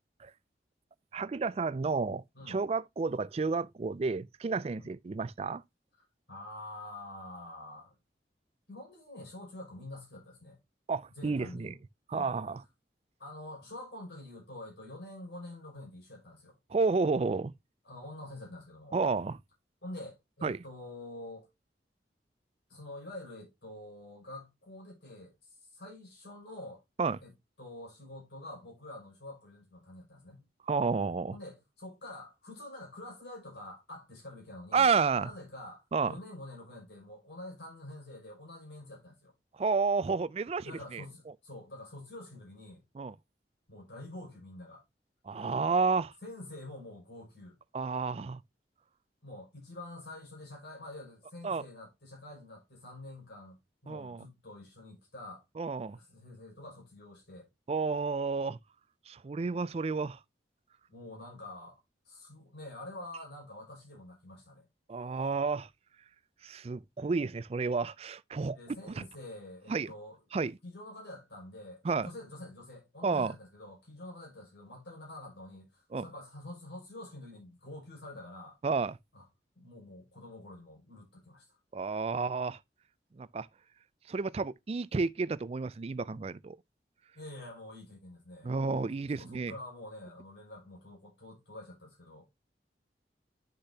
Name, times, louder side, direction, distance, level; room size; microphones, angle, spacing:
voice 1, 1.1-5.6 10.9-11.7 12.1-12.6 16.7-17.5 18.9-19.4 20.4-20.6 27.0-27.2 30.7-31.4 34.7-35.3 35.9-36.1 39.6-41.0 42.9-43.2 45.3-46.1 47.7-48.4 51.4-51.6 53.9-54.2 55.6-56.0 57.7-58.6 59.1-60.2 64.9-65.7 66.4-68.6 69.0-69.1 69.7-69.9 70.3-70.6 71.8-72.1 73.0-73.3 75.9-76.0 78.6-79.0 81.7-82.6 83.2-83.5 84.1-86.6 88.4-89.5, right 4 dB, 35° right, 0.3 m, -31 dB
voice 2, 6.0-7.9 8.7-10.6 11.1-11.8 12.1-12.3 13.2-16.6 17.8-19.0 19.8-21.5 22.7-26.8 27.2-27.3 27.6-30.4 31.3-34.9 35.2-39.3 40.6-42.8 43.7-44.8 46.2-47.6 49.2-53.6 53.8-55.4 55.9-57.5 60.9-61.8 62.1-64.6 68.5-70.2 70.6-78.6 79.1-79.3 79.5-81.6 87.1-92.3, left 1 dB, 80° left, 6.0 m, -47 dB
9.8 x 6.7 x 2.8 m
head